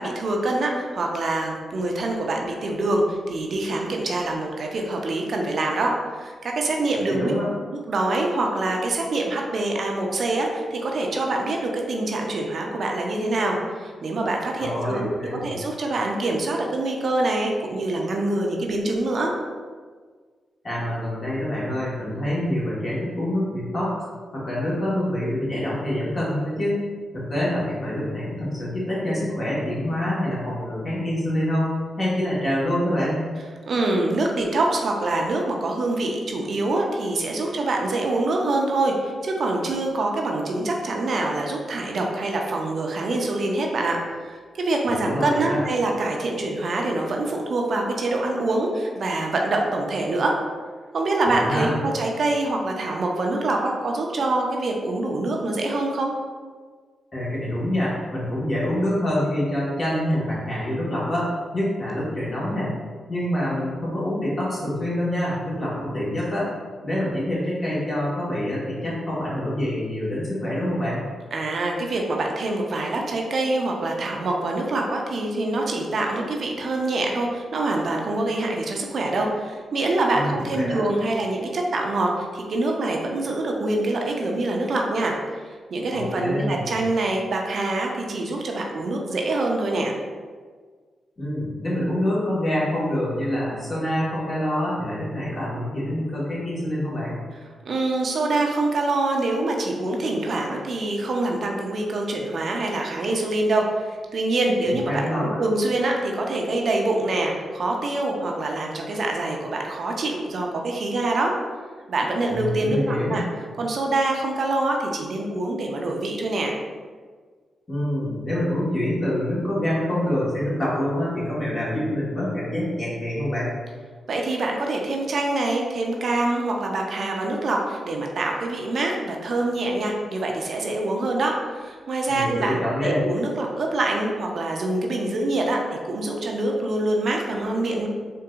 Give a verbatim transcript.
bạn thừa cân á, hoặc là người thân của bạn bị tiểu đường thì đi khám kiểm tra là một cái việc hợp lý cần phải làm đó. Các cái xét nghiệm đường huyết, nước đói hoặc là cái xét nghiệm hát bê A một xê á, thì có thể cho bạn biết được cái tình trạng chuyển hóa của bạn là như thế nào. Nếu mà bạn phát hiện Rồi, sớm thì có thể giúp cho bạn kiểm soát được cái nguy cơ này cũng như là ngăn ngừa những cái biến chứng nữa. à, mà gần đây đó bạn ơi, mình thấy nhiều bạn trẻ thích uống nước detox hoặc là nước có hương vị để giải độc hay giảm cân nữa chứ. Thực tế là các loại nước này có thật sự giúp ích cho sức khỏe, chuyển hóa hay là phòng ngừa kháng insulin không? Hay chỉ là trào lưu thôi bạn? Ừm, nước detox hoặc là nước mà có hương vị chủ yếu á, thì sẽ giúp cho bạn dễ uống nước hơn thôi, chứ còn chưa có cái bằng chứng chắc chắn nào là giúp thải độc hay là phòng ngừa kháng insulin hết bạn ạ. Cái việc mà giảm Ủa cân vậy á, hả? hay là cải thiện chuyển hóa thì nó vẫn phụ thuộc vào cái chế độ ăn uống và vận động tổng thể nữa. Không biết là Vậy bạn thấy hả? có trái cây hoặc là thảo mộc vào nước lọc á, có giúp cho cái việc uống đủ nước nó dễ hơn không? À, cái này đúng nha, mình cũng dễ uống nước hơn khi cho chanh hay là bạc hà vô nước lọc á, nhất là lúc trời nóng nè. Nhưng mà mình không có uống detox thường xuyên đâu nha, nước lọc cũng tiện nhất á. Nếu mà chỉ thêm trái cây cho có vị á, thì chắc không ảnh hưởng gì nhiều đến sức khỏe đúng không bạn? À, cái việc mà bạn thêm một vài lát trái cây hoặc là thảo mộc vào nước lọc á, thì thì nó chỉ tạo những cái vị thơm nhẹ thôi, nó hoàn toàn không có gây hại gì cho sức khỏe đâu. Miễn là bạn không Ừm, vậy thêm hả? đường hay là những cái chất tạo ngọt thì cái nước này vẫn giữ được nguyên cái lợi ích giống như là nước lọc nha. Những cái thành phần như là OK. chanh này, bạc hà á, thì chỉ giúp cho bạn uống nước dễ hơn thôi nè. Ừm, nếu mình uống nước có ga không đường như là soda không calo á, thì loại nước này có ảnh hưởng gì đến nguy cơ kháng insulin không bạn? Ừm, soda không calo nếu mà chỉ uống thỉnh thoảng thì không làm tăng cái nguy cơ chuyển hóa hay là kháng insulin đâu. Tuy nhiên, nếu như Ừm, mà bạn uống thường xuyên á, thì có thể gây đầy bụng nè, khó tiêu hoặc là làm cho cái dạ dày của bạn khó chịu do có cái khí ga đó. Bạn vẫn nên ưu ừm, tiên nước mình lọc hiểu. nha. Còn soda không calo á, thì chỉ nên uống để mà đổi vị thôi nè. Ừm, nếu mình muốn chuyển từ nước có ga không đường sang nước lọc luôn á, thì có mẹo nào giúp cho mình bớt cảm giác nhạt miệng hông bạn? Vậy thì bạn có thể thêm chanh này, thêm cam hoặc là bạc hà vào nước lọc để mà tạo cái vị mát và thơm nhẹ nha. Như vậy thì sẽ dễ uống hơn đó. Ngoài ra Nhiều thì sự bạn lựa có chọn thể ghê. uống nước lọc ướp lạnh hoặc là dùng cái bình giữ nhiệt á, thì cũng giúp cho nước luôn luôn mát và ngon miệng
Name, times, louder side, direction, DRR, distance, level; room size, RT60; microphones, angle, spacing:
voice 1, 0.0-7.3 7.9-15.1 15.4-19.3 33.7-50.4 50.9-56.1 71.3-85.2 85.7-89.9 97.6-111.3 111.9-113.2 113.6-116.5 124.1-137.9, right 2 dB, 65° right, 1 dB, 0.5 m, -25 dB
voice 2, 7.1-7.5 14.6-15.5 20.6-24.0 24.3-26.8 27.1-33.2 44.9-45.6 51.3-51.8 57.1-62.7 63.1-66.5 66.8-71.0 80.1-80.8 85.9-86.7 91.2-97.2 104.6-105.4 112.3-113.2 117.7-123.5 132.1-133.0, left 1 dB, 45° left, -7 dB, 1.4 m, -26 dB
3.8 x 2.5 x 2.4 m, 1.6 s
supercardioid pair, 50°, 0 cm